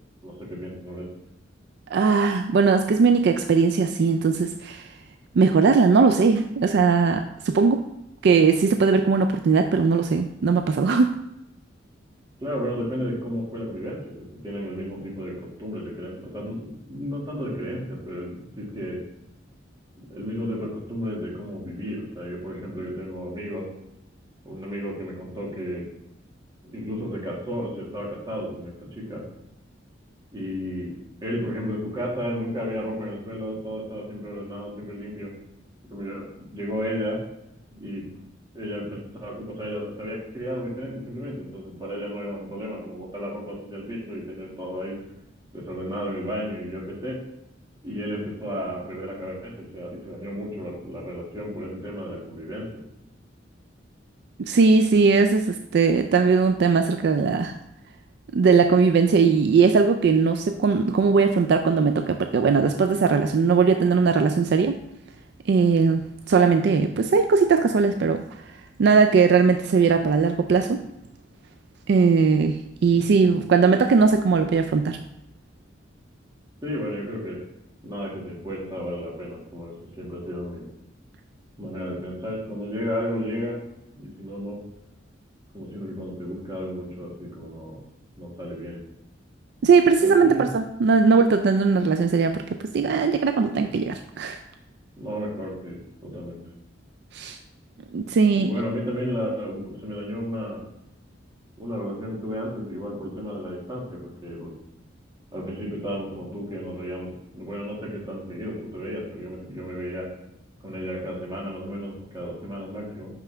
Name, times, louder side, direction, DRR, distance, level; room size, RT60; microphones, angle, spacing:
voice 1, 0.2-1.1 12.4-15.3 15.6-19.0 20.1-23.7 24.5-25.8 26.6-29.2 30.3-30.9 31.2-35.3 35.9-37.2 37.7-38.0 38.5-45.0 45.5-47.2 47.8-52.8 73.2-73.3 76.6-77.4 77.8-80.7 81.6-83.6 84.0-84.6 85.5-87.8 88.2-88.8 90.0-90.5 95.0-96.4 98.4-100.6 101.6-104.5 105.3-110.1 110.6-113.1, equal, 20° right, -5 dB, 1.9 m, -33 dB
voice 2, 1.9-4.9 5.3-7.8 8.2-11.1 54.5-57.5 58.3-64.8 65.5-68.2 68.8-70.8 71.9-75.0 89.6-92.4 92.7-94.4 97.1-97.4 97.9-98.5, right 5 dB, 60° right, 6 dB, 0.3 m, -19 dB
6.0 x 5.6 x 3.3 m, 0.84 s
head